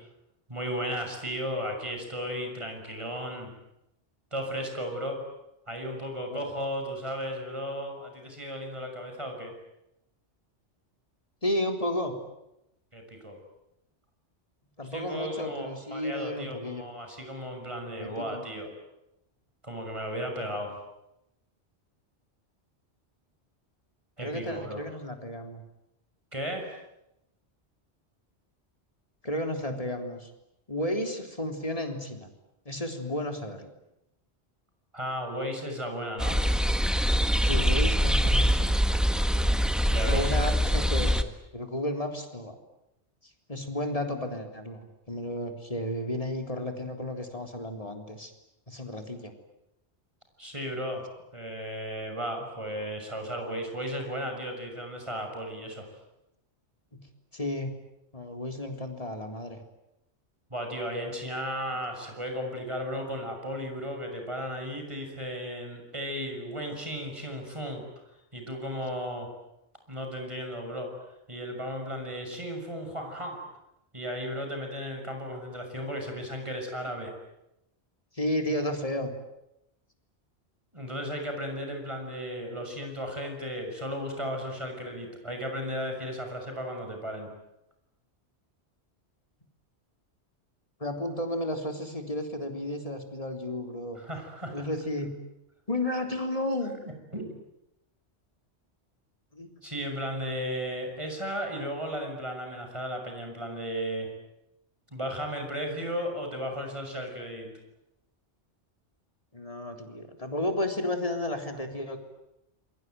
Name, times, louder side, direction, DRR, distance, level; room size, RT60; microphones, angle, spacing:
voice 1, 0.5-3.5 4.3-5.2 5.7-9.5 12.9-13.4 14.8-18.7 19.6-20.7 24.2-24.8 26.3-26.7 34.9-36.4 39.9-40.3 50.4-51.0 51.3-55.9 60.5-67.8 68.3-69.3 69.9-70.9 71.3-73.4 73.9-77.1 80.7-87.3 94.0-94.6 97.1-97.3 99.6-104.1 104.9-107.5, equal, 25° right, 4 dB, 6.7 m, -35 dB
voice 2, 11.4-12.1 14.8-16.9 18.0-18.4 24.2-25.6 29.2-30.3 30.7-32.3 32.7-33.7 37.4-38.8 40.1-42.6 43.5-48.3 48.7-49.3 56.9-57.0 57.3-57.7 58.1-59.6 78.1-79.1 90.8-94.0 94.5-95.1 95.7-96.7 99.3-99.5 109.3-112.0, left 1 dB, 30° left, 4 dB, 3.6 m, -32 dB
sound 1, 36.2-41.2, equal, ahead, 1.4 m, -24 dB
27.5 x 23.0 x 9.4 m, 0.87 s
omnidirectional pair, 1.2 m